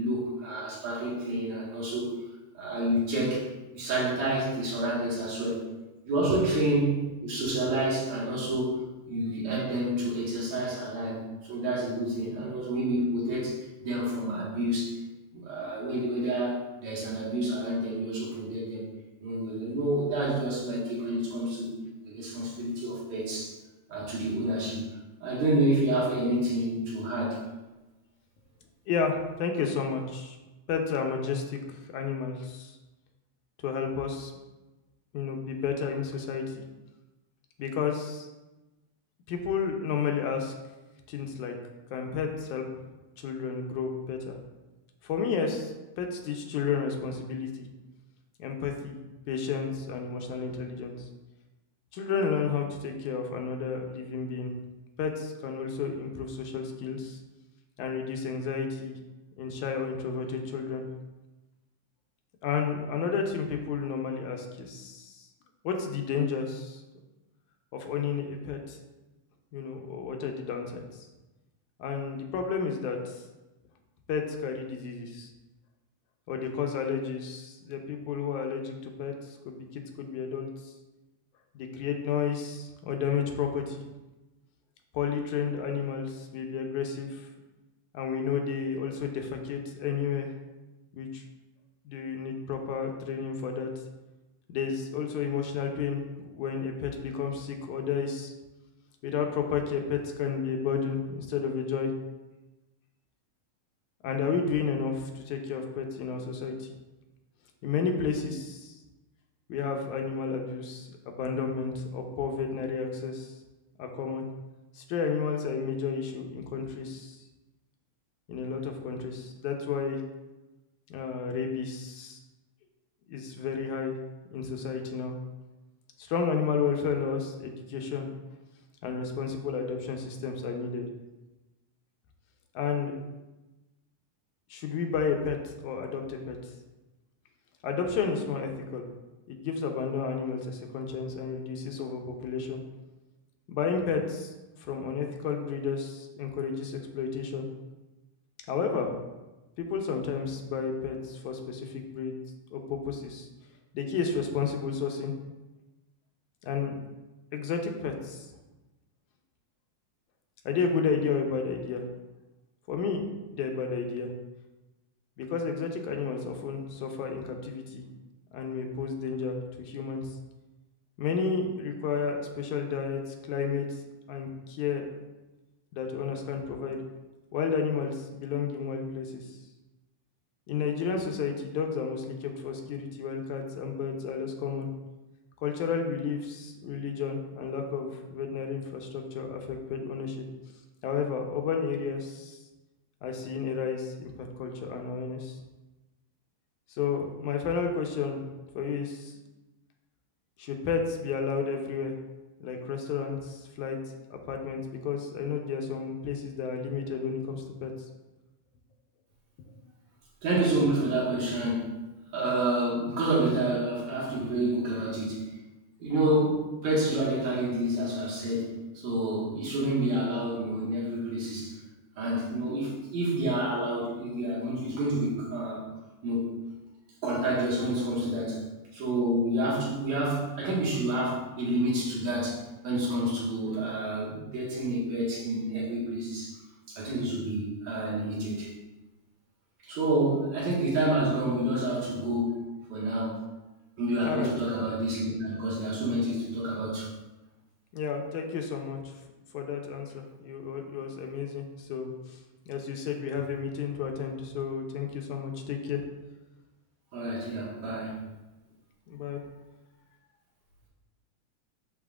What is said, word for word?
look uh, as perfect clean, and also uh, you check, you sanitize the surroundings as well. You also train, you socialize, and also you help them to exercise and learn. So that's a good thing. And also maybe protect them from abuse. Uh, whether whether there is an abuse around them, you also protect them. You know, you know, that's just my take when it comes to the responsibility of pets uh, to the ownership. I don't know if you have anything to add. Yeah, thank you so much. Pets are majestic animals to help us, you know, be better in society. Because people normally ask things like, can pets help children grow better? For me, yes, pets teach children responsibility, empathy, patience, and emotional intelligence. Children learn how to take care of another living being. Pets can also improve social skills and reduce anxiety in shy or introverted children. And another thing people normally ask is, what's the dangers of owning a pet? You know, or what are the downsides? And the problem is that pets carry diseases or they cause allergies. There are people who are allergic to pets, could be kids, could be adults. They create noise or damage property. Poorly trained animals may be aggressive, and we know they also defecate anywhere, which they need proper training for that. There's also emotional pain when a pet becomes sick or dies. Without proper care, pets can be a burden instead of a joy. And are we doing enough to take care of pets in our society? In many places, we have animal abuse, abandonment, or poor veterinary access are common. Stray animals are a major issue in countries, in a lot of countries. That's why uh, rabies is very high in society now. Strong animal welfare laws, education, and responsible adoption systems are needed. And should we buy a pet or adopt a pet? Adoption is more ethical. It gives abandoned animals a second chance and reduces overpopulation. Buying pets from unethical breeders encourages exploitation. However, people sometimes buy pets for specific breeds or purposes. The key is responsible sourcing. And exotic pets, are they a good idea or a bad idea? For me, they're a bad idea because exotic animals often suffer in captivity and may pose danger to humans. Many require special diets, climate, and care that owners can provide. Wild animals belong in wild places. In Nigerian society, dogs are mostly kept for security, while cats and birds are less common. Cultural beliefs, religion, and lack of veterinary infrastructure affect pet ownership. However, urban areas are seeing a rise in pet culture and awareness. So, my final question for you is, should pets be allowed everywhere, like restaurants, flights, apartments? Because I know there are some places that are limited when it comes to pets. Thank you so much for that question. Uh, because of the time, I have I have to really look about it. You know, pets usually carry disease, as I've said, so it shouldn't be allowed, you know, in every places. And you know, if if they are allowed, if they are going to, it's going to be, uh, you know, contagious when it comes to that. So we have to, we have, I think we should have a limit to that when it comes to uh, getting a pet in every places. I think it should be uh, limited. So I think the time has gone. We just have to go for now. We are All going to right. talk about this later because there are so many things to talk about. Yeah, thank you so much for that answer. You, it was amazing. So, as you said, we have a meeting to attend. So, thank you so much. Take care. All right, yeah, bye. Bye.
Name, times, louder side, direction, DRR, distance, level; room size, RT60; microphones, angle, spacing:
voice 1, 0.0-2.1 2.5-3.4 3.7-5.6 6.0-8.8 9.1-14.9 15.3-18.8 19.2-21.7 22.0-23.5 23.9-24.8 25.2-27.4 210.2-211.8 212.1-215.3 215.8-221.5 222.0-225.6 226.0-226.3 227.0-228.5 228.7-236.4 236.7-238.5 239.6-242.4 242.7-243.2 243.8-246.9 256.9-258.0, right 1 dB, 70° right, -6 dB, 2.9 m, -29 dB
voice 2, 28.9-30.4 30.7-32.8 33.6-34.3 35.1-36.6 37.6-38.3 39.3-40.5 41.1-41.5 41.9-42.7 43.2-44.4 45.0-47.7 48.4-51.1 51.9-54.5 55.0-57.2 57.8-59.0 59.4-60.8 62.4-65.3 65.6-66.8 67.7-68.8 69.5-70.8 71.8-73.2 74.1-75.3 76.3-80.7 81.6-83.9 84.9-87.3 87.9-90.3 90.9-91.2 91.9-93.7 94.5-96.0 96.4-98.3 99.0-101.9 104.0-106.7 107.6-108.7 109.5-113.3 113.8-114.3 114.8-117.2 118.3-120.0 120.9-122.2 123.1-124.0 124.3-125.1 126.0-128.1 128.8-130.9 132.6-133.0 134.5-136.4 137.6-138.8 139.3-142.6 143.5-144.3 144.6-147.5 148.5-148.9 149.6-152.2 152.5-153.3 153.7-155.1 156.4-156.8 157.3-158.3 160.5-161.8 162.7-164.1 165.2-167.8 168.3-170.1 171.0-173.8 174.1-174.9 175.7-176.8 177.3-179.3 180.5-184.7 185.4-190.2 190.8-192.4 193.0-195.4 196.7-198.2 198.6-199.2 200.4-201.9 202.4-203.8 204.1-207.7 244.0-244.3 247.7-248.8 249.3-252.2 252.5-255.8 258.9-259.2, left 6 dB, 85° left, 3 dB, 2.1 m, -32 dB
10.5 x 4.2 x 2.4 m, 1.1 s
omnidirectional pair, 3.4 m